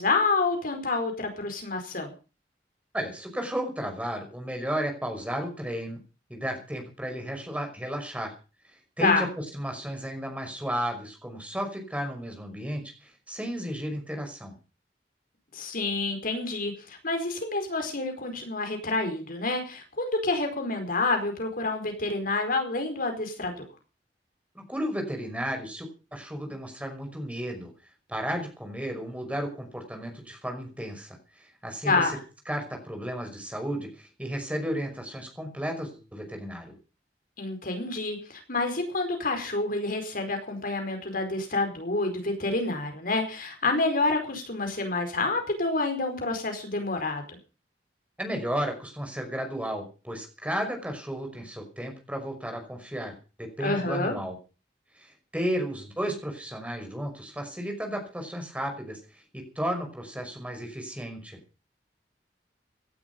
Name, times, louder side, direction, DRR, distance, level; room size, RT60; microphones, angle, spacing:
voice 1, 0.0-2.1 9.0-9.2 15.5-23.5 31.8-32.2 37.4-47.2 53.6-54.1, left 3 dB, 55° left, 5 dB, 4.8 m, -28 dB
voice 2, 2.9-6.0 6.3-8.3 9.0-14.6 24.5-27.7 28.1-32.2 32.5-36.8 48.2-54.4 55.0-61.4, equal, 10° right, 4 dB, 5.7 m, -33 dB
17.5 x 12.0 x 5.5 m, 0.35 s
head